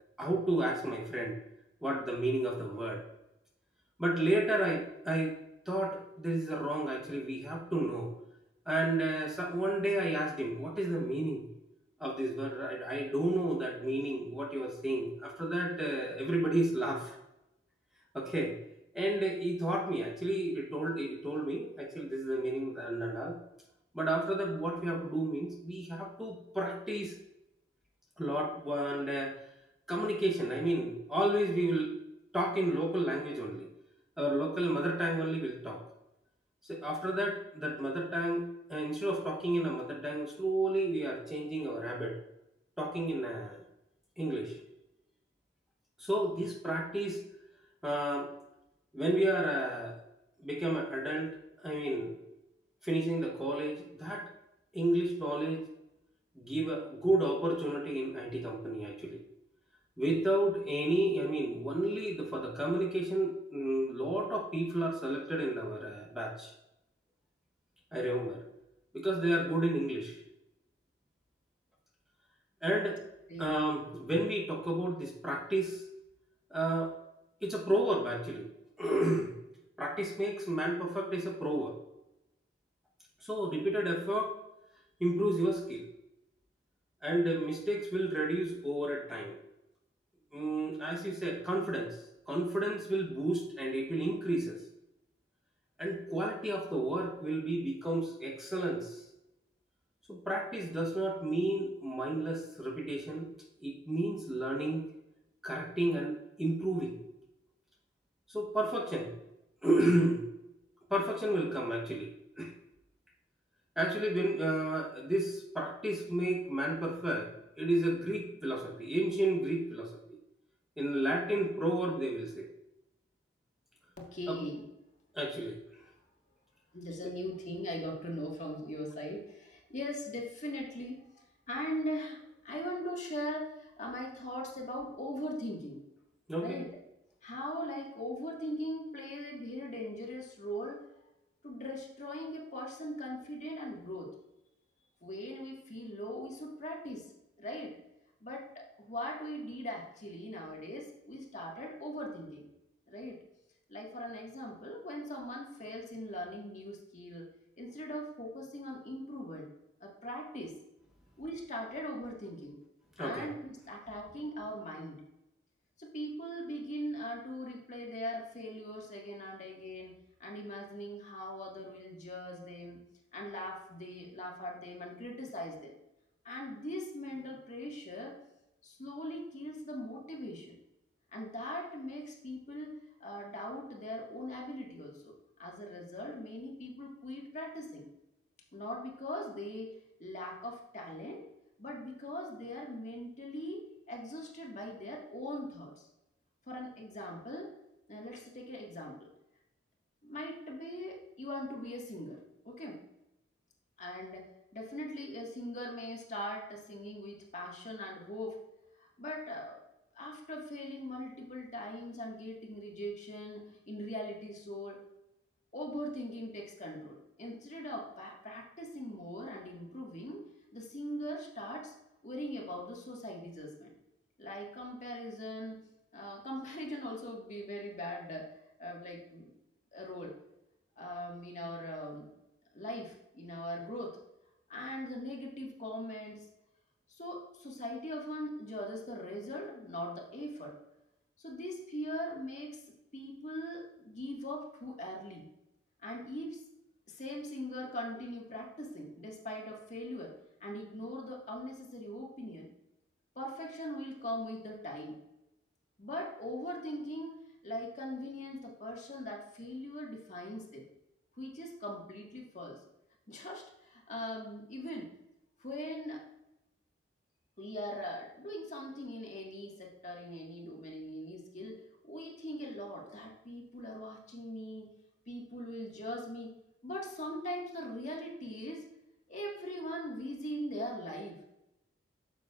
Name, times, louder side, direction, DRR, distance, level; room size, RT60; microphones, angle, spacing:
voice 1, 0.2-1.3 1.8-3.0 4.0-5.3 5.7-8.1 8.7-11.4 12.0-17.2 18.1-18.5 18.9-23.4 23.9-27.1 28.2-29.4 29.9-32.0 32.3-33.7 34.2-35.8 36.7-38.4 38.7-42.2 42.8-43.6 44.2-44.6 46.0-47.2 47.8-48.3 48.9-50.0 50.4-51.3 51.6-52.1 52.8-54.3 54.7-55.6 56.4-59.2 60.0-66.5 67.9-68.4 68.9-70.2 72.6-73.0 73.4-75.8 76.5-76.9 77.4-78.5 78.8-79.3 79.8-81.8 83.2-84.3 85.0-85.9 87.0-89.4 90.3-92.0 92.3-94.6 95.8-99.0 100.1-103.3 103.6-104.8 105.4-106.9 108.3-109.1 109.6-110.2 110.9-112.1 112.4-112.5 113.8-120.2 120.8-122.5 124.3-124.4 125.1-125.6 136.3-136.6 163.0-163.3, right 1 dB, 5° right, -1 dB, 0.9 m, -32 dB
voice 2, 124.0-124.6 126.7-135.8 136.4-136.7 137.2-140.8 141.4-144.1 145.0-147.1 147.4-147.7 148.2-152.5 152.9-153.2 153.7-157.2 157.6-159.5 159.8-160.5 161.2-162.6 163.0-165.0 165.8-172.8 173.1-175.7 176.2-178.1 178.6-180.6 181.1-182.7 183.0-185.1 185.4-187.9 188.5-189.7 190.0-191.3 191.6-195.9 196.5-197.5 197.9-199.0 200.0-202.8 203.8-208.4 208.8-209.6 209.9-214.8 215.5-220.2 220.5-221.7 222.0-223.7 224.2-225.6 225.9-229.3 229.7-230.1 230.8-232.1 232.5-234.0 234.5-236.2 236.9-240.5 241.2-242.6 242.9-245.2 245.8-246.4 246.9-250.1 250.4-252.5 253.1-255.0 255.8-257.2 257.4-260.6 261.2-262.6 263.1-264.9 265.4-266.0 267.4-274.7 275.1-276.4 276.6-278.6 279.1-281.2, equal, 45° left, 0 dB, 1.6 m, -41 dB
9.1 x 7.1 x 2.4 m, 0.87 s
head